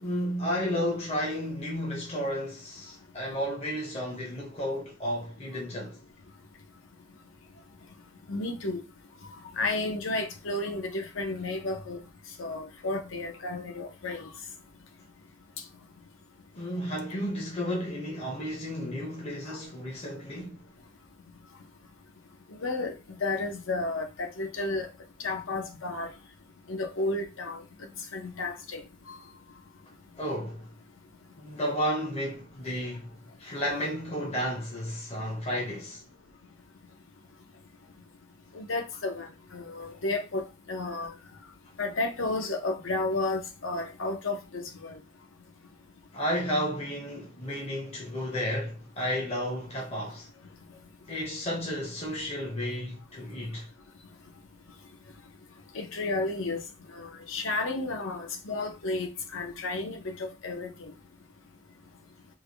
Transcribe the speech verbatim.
Mm, I love trying new restaurants. I'm always on the lookout of hidden gems. Me too. I enjoy exploring the different neighborhoods uh, for their culinary offerings. Mm, have you discovered any amazing new places recently? Well, there is uh, that little tapas bar in the old town. It's fantastic. Oh, the one with the flamenco dances on Fridays. That's the one. Uh, their pot- uh, potatoes or bravas are out of this world. I have been meaning to go there. I love tapas. It's such a social way to eat. It really is. Uh, sharing uh, small plates and trying a bit of everything.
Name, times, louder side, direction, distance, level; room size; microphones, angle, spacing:
voice 1, 0.0-6.0 16.6-20.6 30.2-30.7 31.4-36.0 39.7-39.8 46.1-50.3 51.1-53.7, equal, 30° left, 0.7 m, -32 dB
voice 2, 8.3-8.8 9.6-12.0 12.4-14.2 22.6-22.9 23.2-24.9 25.2-26.1 26.7-27.6 28.1-28.8 29.1-29.2 38.5-39.3 39.5-40.4 40.7-41.1 41.8-44.9 55.7-56.6 57.0-60.7, left 2 dB, 70° left, 0.8 m, -32 dB
3.4 x 2.2 x 3.3 m
head